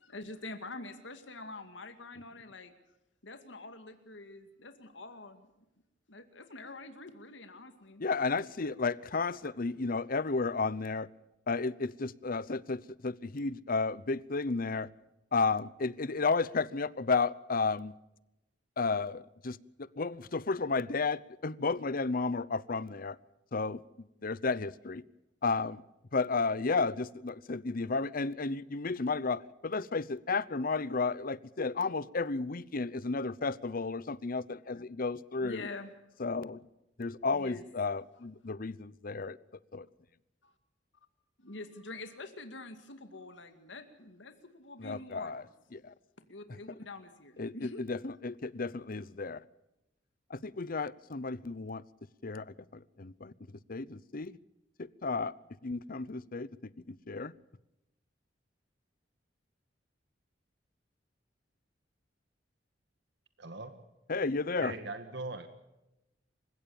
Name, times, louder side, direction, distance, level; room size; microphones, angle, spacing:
voice 1, 0.0-2.7 3.2-5.5 6.1-8.0 35.4-35.9 37.3-37.6 40.4-40.5 41.4-45.5 46.3-47.8, left 2 dB, 80° left, 2.3 m, -46 dB
voice 2, 8.0-11.1 11.5-14.9 15.3-17.9 18.8-23.2 23.5-25.0 25.4-25.8 26.1-35.7 36.2-36.6 37.0-39.4 39.7-39.9 44.8-45.4 45.7-45.9 47.4-49.4 50.3-51.8 52.2-52.4 52.7-53.3 53.7-54.4 54.8-55.3 55.6-57.3 64.1-64.7, left 4 dB, 50° left, 0.8 m, -33 dB
voice 3, 63.4-63.8 64.6-65.6, right 3 dB, 65° right, 1.8 m, -41 dB
28.0 x 16.0 x 7.2 m
head